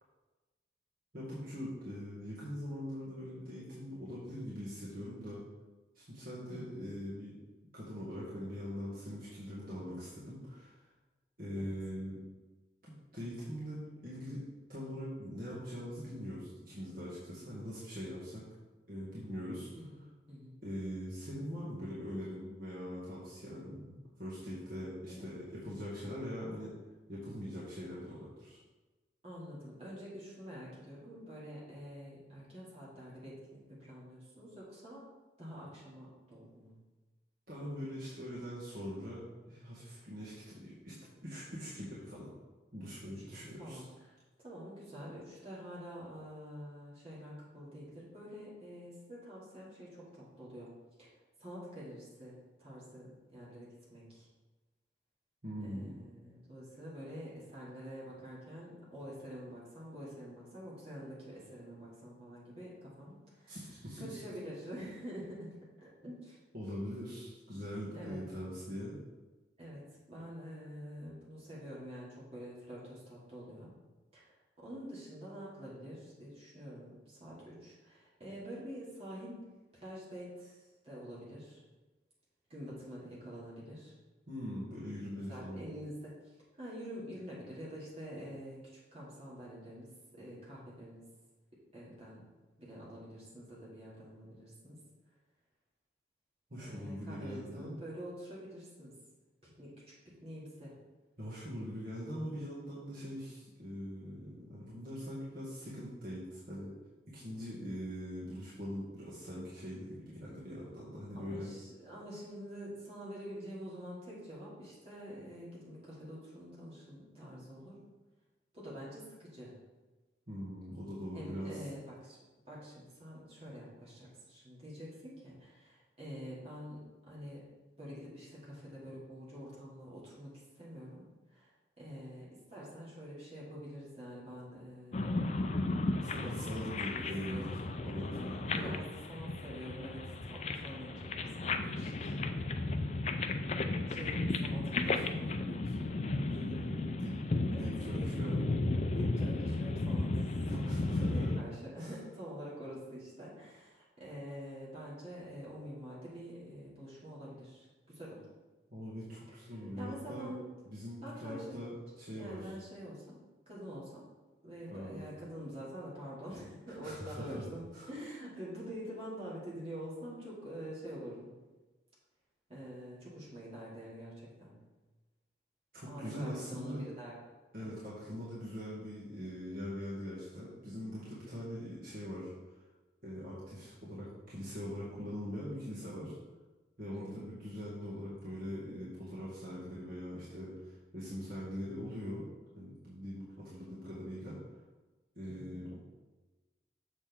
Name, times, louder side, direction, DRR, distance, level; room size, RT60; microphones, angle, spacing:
voice 1, 1.1-5.4 6.0-7.4 7.7-10.7 11.4-12.2 13.1-14.4 14.7-18.4 18.9-19.7 20.6-26.7 27.1-28.6 37.5-40.9 41.2-42.3 42.7-43.8 55.4-55.9 63.5-64.1 66.5-69.0 84.3-85.6 96.5-97.8 101.2-106.8 107.1-111.5 120.3-121.6 136.0-138.8 146.3-147.2 147.6-148.6 150.4-151.3 151.8-151.9 158.7-160.3 160.7-162.5 164.7-165.0 166.8-167.4 167.7-167.9 175.7-176.8 177.5-182.3 183.0-186.1 186.8-192.3 192.5-194.5 195.2-195.7, equal, 55° right, -9 dB, 2.0 m, -42 dB
voice 2, 6.5-6.9 11.6-11.7 19.7-20.5 25.1-25.3 29.2-35.1 35.4-36.8 43.0-50.7 51.0-51.1 51.4-54.3 55.6-63.6 64.0-66.4 67.9-68.2 69.6-73.7 74.1-79.5 79.7-81.6 82.5-84.0 85.3-91.1 91.7-92.2 92.6-94.8 96.6-98.9 99.4-99.7 100.0-100.8 110.1-110.5 111.1-117.8 118.5-119.5 121.1-122.2 122.5-127.4 127.8-131.0 131.3-131.5 131.8-135.1 136.0-137.0 137.3-137.6 138.5-143.0 143.9-146.0 147.5-148.4 148.9-158.2 159.3-159.4 159.8-160.5 161.0-161.6 162.1-164.1 164.4-167.6 167.9-171.3 172.5-174.6 175.9-177.2 177.6-177.8 186.9-187.3 195.2-195.7, equal, 35° right, -8 dB, 2.6 m, -47 dB
sound 1, 134.9-151.4, left 2 dB, 35° left, 0.4 m, -34 dB
7.1 x 6.5 x 3.6 m, 1.2 s
head